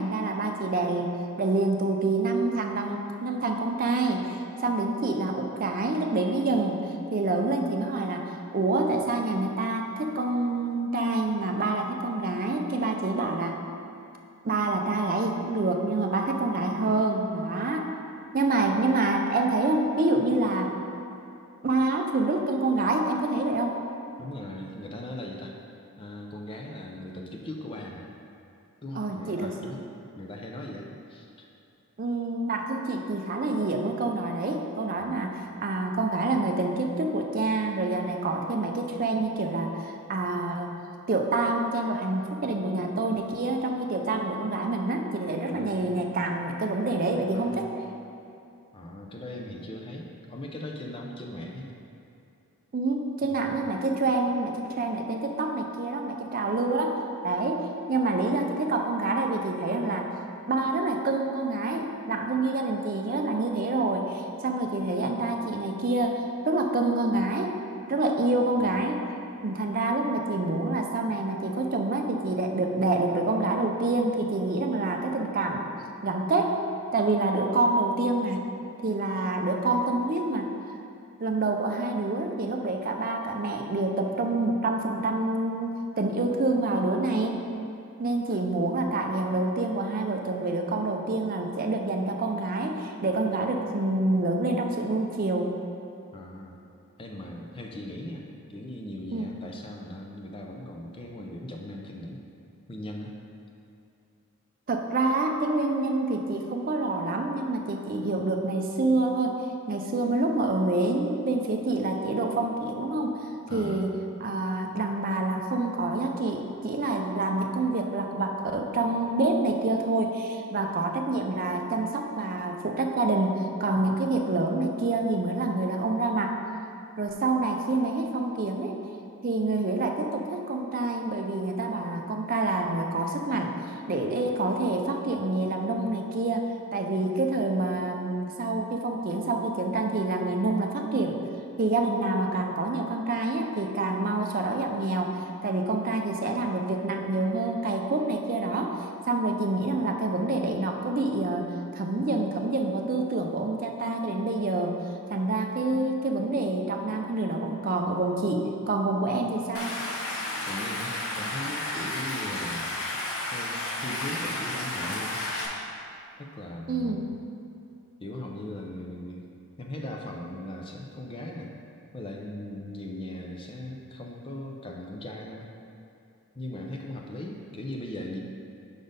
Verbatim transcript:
Thành ra là ba chị để để liền tù trì năm thằng đồng năm thằng con trai. Xong đến chị là út gái, lúc đấy mới dừng. Thì lớn lên chị mới hỏi là ủa tại sao nhà người ta thích con trai mà ba lại thích con gái? Cái ba chị bảo là ba là trai lại gì cũng được nhưng mà ba thích con gái hơn đó. Nhưng mà nhưng mà em thấy không, ví dụ như là ba thường rất cưng con gái, em có thấy vậy không? Đúng rồi, người ta nói là gì ta? À, con gái là người tình kiếp trước của ba, đúng không? Ờ, chị thật sự người ta hay nói vậy. Uhm, bản thân chị thì khá là dị với câu nói đấy, câu nói mà à, con gái là người tình kiếp trước của cha, rồi giờ này có thêm mấy cái trend như kiểu là à, tiểu tam cha vợ hạnh phúc gia đình của nhà tôi này kia, trong khi tiểu tam của con gái mình á, chị thấy rất là nhạy nhạy cảm cái vấn đề đấy, vậy thì không thích. À, cái đó em thì chưa thấy, có mấy cái đó trên đâu trên mạng. Ừ, trên mạng á, mấy cái trend, mấy cái trend ở trên TikTok này kia đó, mấy cái trào lưu đó, đấy. Nhưng mà lý do chị thích cọc con gái đây vì chị thấy rằng là ba rất là cưng con gái, nặng cưng như gia đình chị rất là như thế rồi. Xong rồi chị thấy anh trai chị này kia rất là cưng con gái, rất là yêu con gái. Thành ra lúc mà chị muốn là sau này mà chị có chồng á thì chị đẻ được đẻ được đứa con gái đầu tiên, thì chị nghĩ rằng là cái tình cảm gắn kết, tại vì là đứa con đầu tiên mà, thì là đứa con tâm huyết mà, lần đầu của hai đứa, thì lúc đấy cả ba cả mẹ đều tập trung một trăm phần trăm tình yêu thương vào đứa này. Nên chị muốn là trải nghiệm đầu tiên của hai vợ chồng về đứa con đầu tiên là sẽ được dành cho con gái, để con gái được lớn lên trong sự nuông chiều. À, em mà theo chị nghĩ nha, kiểu như nhiều gì ừ. tại sao người ta, người ta vẫn còn cái quan điểm trọng nam khinh nữ, nguyên nhân? Thật ra cái nguyên nhân thì chị không có rõ lắm, nhưng mà chị chỉ hiểu được ngày xưa thôi. Ngày xưa mà lúc mà ở Huế, bên phía chị là chế độ phong kiến đúng không? Thì à, đàn bà là không có giá trị, chỉ là làm những công việc lặt vặt ở trong bếp này kia thôi, và có trách nhiệm là chăm sóc và phụ trách gia đình. Còn những cái việc lớn này kia thì mới là người đàn ông ra mặt. Rồi sau này khi mấy hết phong kiến ấy, thì người Huế lại tiếp tục thích con trai, bởi vì người ta bảo là con trai là người có sức mạnh để, để có thể phát triển nghề làm nông này kia. Tại vì cái thời mà sau khi phong kiến, sau khi chiến tranh thì làm nghề nông là phát triển, thì gia đình nào mà càng có nhiều con trai ấy, thì càng mau xóa đói giảm nghèo, tại vì con trai thì sẽ làm được việc nặng nhiều hơn, cày cuốc này kia đó. Xong rồi chị nghĩ rằng là cái vấn đề đấy nó có bị thấm dần thấm dần vào tư tưởng của ông cha ta cho đến bây giờ. Thành ra cái cái vấn đề trọng nam khinh nữ nó vẫn còn ở vùng chị, còn vùng của em thì sao? Tức là ừ. kiểu hầu như là em thấy đa phần là sẽ con gái này, với lại nhiều nhà sẽ không có cần con trai đâu. Nhưng mà em thấy cũng hợp lý, kiểu như bây giờ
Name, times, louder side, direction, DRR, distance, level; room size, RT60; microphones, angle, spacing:
voice 1, 0.0-4.2 4.6-6.8 7.1-13.6 14.4-17.9 18.3-20.7 21.6-23.8 29.0-29.5 32.0-40.7 41.1-47.7 52.7-57.0 57.2-60.1 60.5-67.6 67.9-69.0 69.4-75.7 76.0-76.6 76.9-78.4 78.8-80.5 81.2-87.4 88.0-95.5 99.1-99.3 104.7-109.4 109.7-113.2 113.5-113.9 114.2-126.4 127.0-128.8 129.2-133.5 133.9-141.2 141.6-148.8 149.1-151.5 151.7-154.8 155.1-159.7 166.7-167.1, right 2 dB, 40° right, 3 dB, 0.5 m, -27 dB
voice 2, 24.2-28.1 28.8-29.8 30.2-31.5 35.0-35.2 45.5-45.9 47.1-47.6 48.7-51.8 53.3-53.7 68.6-68.8 96.1-96.6 97.0-98.3 98.5-102.2 102.7-103.2 113.5-113.9 160.5-162.8 163.3-165.2 166.2-167.2 168.0-169.2 169.6-171.5 171.9-175.5 176.3-178.2, left 1 dB, 25° left, 0 dB, 0.5 m, -39 dB
Stream, 159.5-165.5, left 1 dB, 70° left, 0.9 m, -32 dB
5.3 x 4.1 x 5.0 m, 2.7 s
head